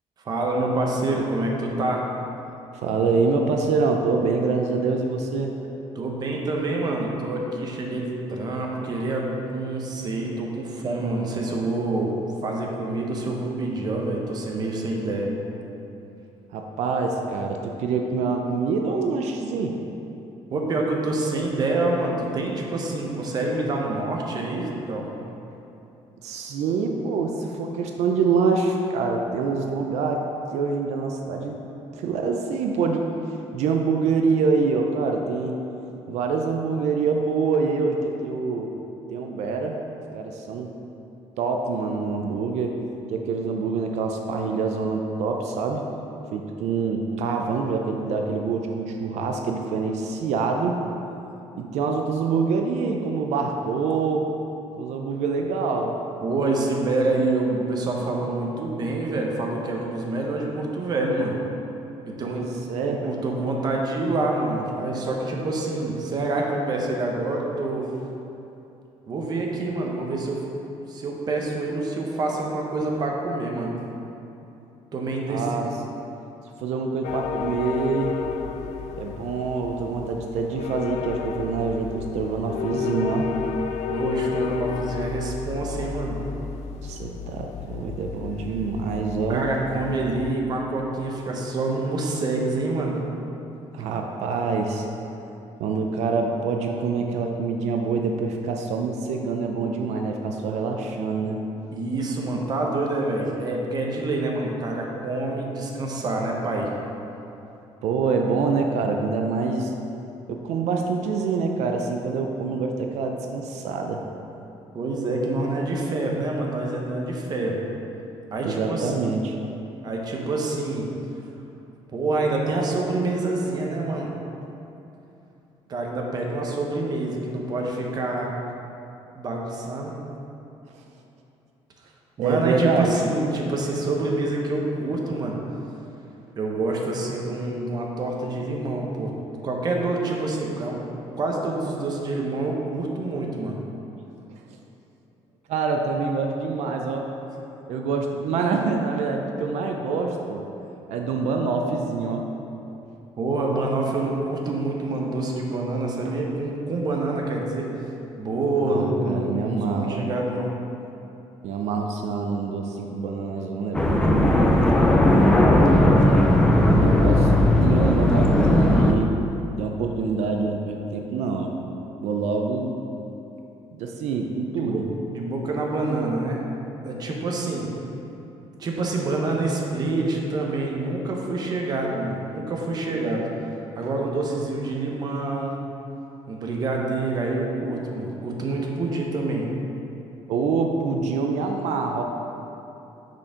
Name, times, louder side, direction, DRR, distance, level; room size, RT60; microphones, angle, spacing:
voice 1, 0.2-2.1 5.9-12.1 12.4-15.3 20.5-25.2 56.2-61.4 62.1-62.4 62.9-67.9 69.1-70.4 70.9-73.7 74.9-75.7 83.9-86.2 89.3-93.0 101.7-106.7 114.7-117.6 118.3-118.9 119.8-120.9 121.9-124.1 125.7-128.3 129.1-129.9 132.2-135.4 136.4-139.1 139.4-140.8 141.2-143.6 153.2-157.7 158.2-160.5 174.6-176.4 176.8-177.7 178.6-183.3 183.8-185.6 186.3-189.4, right 2 dB, 35° right, 0 dB, 0.8 m, -27 dB
voice 2, 2.7-5.5 16.5-19.7 26.2-30.2 30.5-31.6 31.9-33.0 33.5-35.6 36.1-38.7 39.1-39.8 40.1-40.7 41.4-42.7 43.1-45.8 46.3-50.8 51.6-54.3 54.8-55.9 62.2-63.0 75.3-75.7 76.6-78.2 79.0-83.3 86.8-89.4 93.7-94.9 95.6-101.4 107.8-109.7 110.3-114.0 118.4-119.4 130.7-130.8 132.2-132.9 145.5-147.1 147.7-150.4 150.9-152.3 156.0-156.2 158.6-160.0 161.4-165.0 165.5-169.1 169.6-171.6 172.0-172.7 173.7-174.9 183.8-183.9 190.3-192.0, right 4 dB, 85° right, 2 dB, 0.5 m, -26 dB
sound 1, 77.0-90.3, left 6 dB, 90° left, 0.4 m, -32 dB
sound 2, 163.7-168.9, left 1 dB, 5° left, 0.4 m, -17 dB
6.2 x 4.3 x 5.0 m, 2.9 s
cardioid pair, 170°, 11 cm